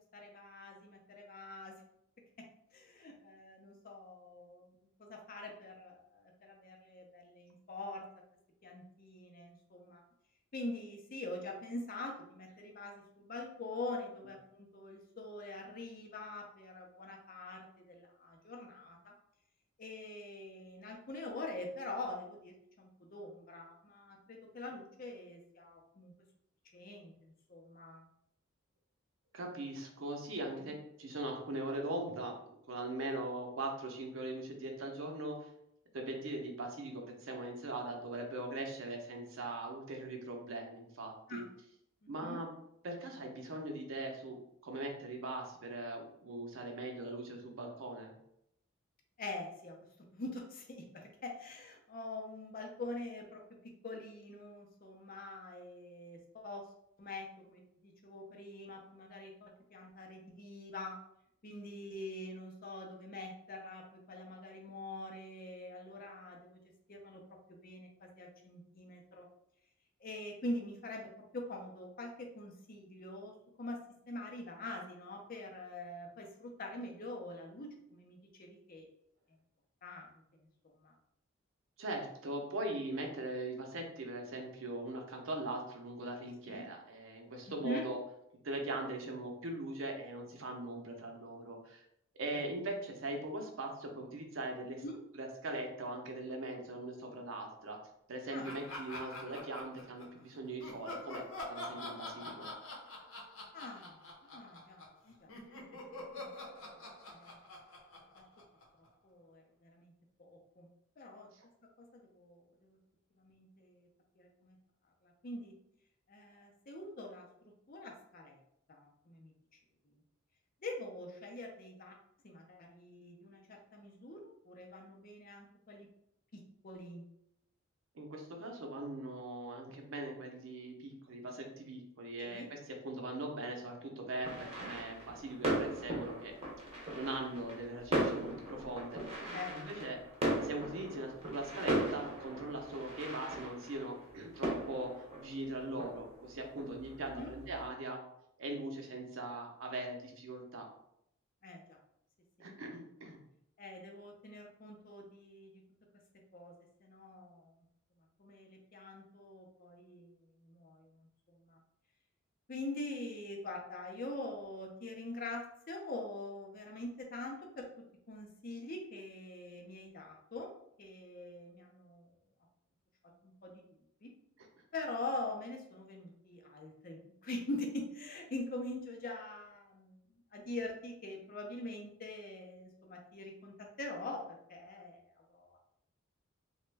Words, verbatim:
spostare vasi, mettere vasi, perché eh, non so cosa fare per, per averle belle in forza, queste piantine, insomma. Quindi sì, ho già pensato di mettere i vasi sul balcone dove appunto il sole arriva per buona parte della giornata e in alcune ore però devo dire che c'è un po' d'ombra, ma credo che la luce sia comunque sufficiente, insomma. Capisco, sì, anche se ci sono alcune ore d'ombra, con almeno quattro cinque ore di luce diretta al giorno, le tue piantine di basilico, prezzemolo e insalata dovrebbero crescere senza ulteriori problemi, infatti. Ah. Mh-mh. Ma per caso hai bisogno di idee su come mettere i vasi per eh, usare meglio la luce sul balcone? Eh sì, a questo punto sì, perché ho un balcone proprio piccolino, insomma, e sposto, metto, come ti dicevo prima, magari qualche pianta rediviva, quindi non so dove metterla, poi quella magari muore, allora devo gestirmelo proprio bene, quasi al centimetro. E quindi mi farebbe proprio comodo qualche consiglio su come sistemare i vasi, no, per eh, poi sfruttare meglio la luce, come mi dicevi che è importante, insomma. Certo, puoi mettere i vasetti, per esempio, uno accanto all'altro lungo la Sì. rinchiera e in questo Mh-mh. modo tutte le piante ricevono più luce e non si fanno ombra tra loro. E Okay. invece se hai poco spazio puoi utilizzare delle Mh. strutture a scaletta o anche delle mensole una sopra l'altra. Per esempio metti in alto le piante che hanno più bisogno di sole, come ad esempio il basilico. Ah, ah già, eh già, eh già, in effetti, ehm, il fatto purtroppo è veramente poco, però questa cosa devo devo effettivamente capire come farla. Quindi, ehm, se uso la struttura a scaletta, come mi dicevi, devo scegliere dei vasi magari di una certa misura, oppure vanno bene anche quelli piccoli? In questo caso vanno anche bene quelli piccoli, i vasetti piccoli e Sì? questi appunto vanno bene soprattutto per erbere come basilico e prezzemolo che non hanno delle radici molto profonde. Certo. Invece se utilizzi una struttura a scaletta, controlla solo che i vasi non siano troppo vicini tra loro, così appunto ogni pianta Mh-mh. prende aria e luce senza avere difficoltà. Eh già, sì, sì, infatti. Eh, devo tener conto di di tutte queste cose, se no, insomma, come le pianto poi muoiono, insomma. Quindi guarda, io ti ringrazio veramente tanto per tutti i consigli che mi hai dato, che mi hanno appunto sciolto un po' di dubbi, però me ne sono venuti altri. Quindi incomincio già, mhmm, a dirti che probabilmente, insomma, ti ricontatterò perché avrò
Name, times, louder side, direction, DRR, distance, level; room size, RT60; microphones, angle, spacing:
voice 1, 0.1-1.7 2.7-4.7 5.0-8.0 8.6-10.0 10.5-19.1 19.8-26.1 26.7-28.1 41.3-41.5 42.2-42.4 49.2-49.8 50.1-56.6 57.0-61.0 61.4-66.6 66.9-67.2 67.5-69.3 70.0-73.8 74.1-78.9 79.8-80.1 80.4-80.5 80.8-80.9 86.5-86.6 87.6-87.8 92.3-92.4 94.8-95.0 98.3-98.5 103.5-105.3 105.6-106.3 107.1-107.4 108.1-108.2 109.0-109.9 110.2-110.7 111.0-111.3 111.8-112.8 113.2-113.9 114.2-114.5 115.0-115.5 116.1-118.4 118.7-119.6 120.6-122.0 122.2-125.9 126.3-127.1 132.2-132.5 139.3-139.5 147.2-147.3 151.4-151.8 152.4-152.5 153.6-155.6 156.3-156.5 156.8-157.5 158.2-160.9 161.3-161.6 162.5-167.7 168.1-172.1 173.2-173.6 174.0-174.1 174.7-184.2 184.5-185.6, left 2 dB, 45° left, 2 dB, 0.5 m, -44 dB
voice 2, 29.3-32.3 32.7-35.5 35.9-41.4 42.1-42.5 42.8-48.1 81.8-88.0 88.4-91.8 92.2-94.8 95.1-97.8 98.1-101.2 101.5-102.5 111.3-111.4 127.9-132.6 132.8-136.3 136.9-140.0 140.4-148.0 148.4-150.7 152.4-153.2 174.4-174.5, right 2 dB, 70° right, 3 dB, 0.6 m, -41 dB
Laughter, 98.4-100.2 100.6-105.0 105.3-108.9, left 2 dB, 85° left, 0.9 m, -46 dB
sound 1, 134.2-147.7, right 1 dB, 30° right, 0.7 m, -39 dB
3.0 x 2.2 x 3.2 m, 0.75 s
head